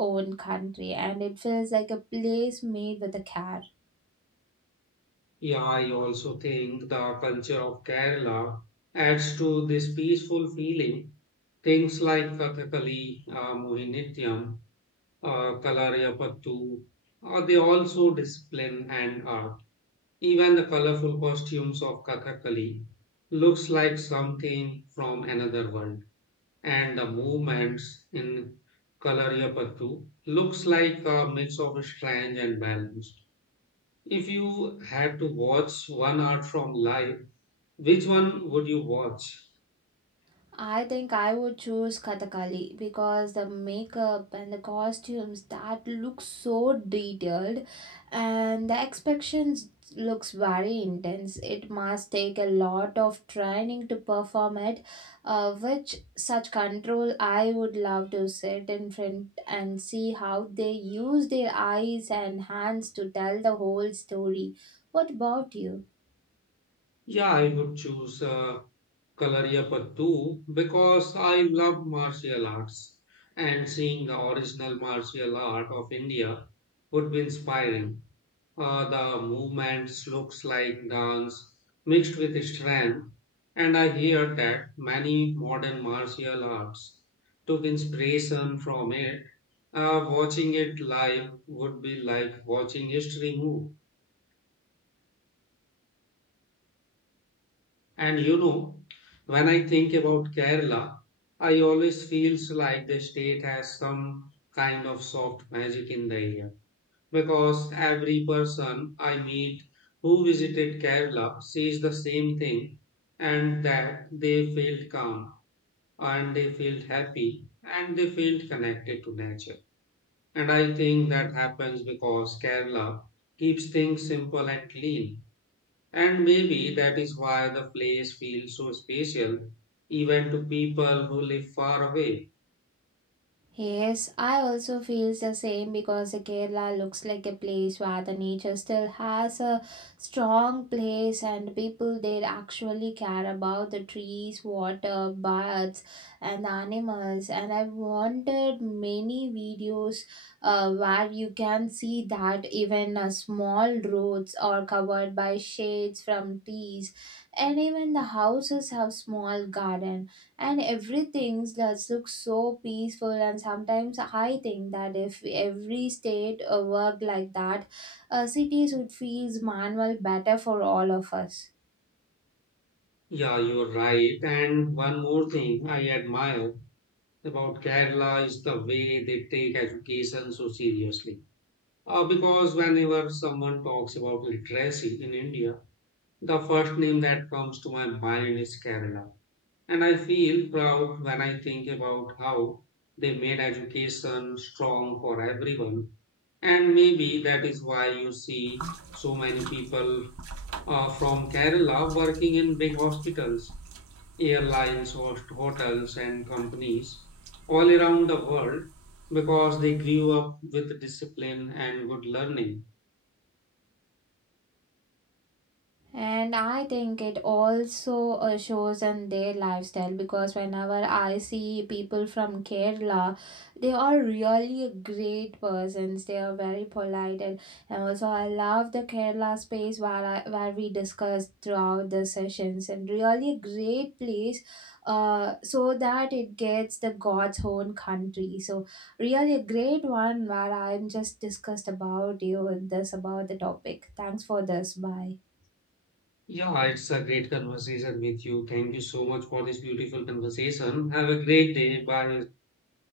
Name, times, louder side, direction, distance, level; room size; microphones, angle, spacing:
voice 1, 0.0-3.6 40.6-65.8 133.6-171.5 215.9-245.1, right 2 dB, 20° right, 0.8 m, -29 dB
voice 2, 5.4-8.6 8.9-11.1 11.6-14.5 15.2-16.8 17.2-19.6 20.2-22.9 23.3-26.0 26.6-28.5 29.0-33.1 34.1-37.3 37.8-39.4 67.1-68.6 69.2-72.9 73.4-76.4 76.9-78.0 78.6-81.4 81.9-83.1 83.6-86.9 87.5-89.2 89.7-93.7 98.0-98.8 99.3-101.0 101.4-104.3 104.6-106.5 107.1-109.6 110.0-112.7 113.2-115.3 116.0-119.6 120.3-123.0 123.4-125.2 125.9-129.5 129.9-132.2 173.1-176.5 177.2-181.2 181.9-185.6 186.2-189.1 189.7-192.6 193.0-195.9 196.4-198.6 198.9-200.1 200.7-203.5 204.2-207.0 207.5-208.6 209.1-212.6 246.3-252.2, left 1 dB, 60° left, 0.9 m, -26 dB
sound 1, 198.5-210.1, right 3 dB, 85° right, 0.8 m, -44 dB
5.5 x 3.4 x 2.4 m
head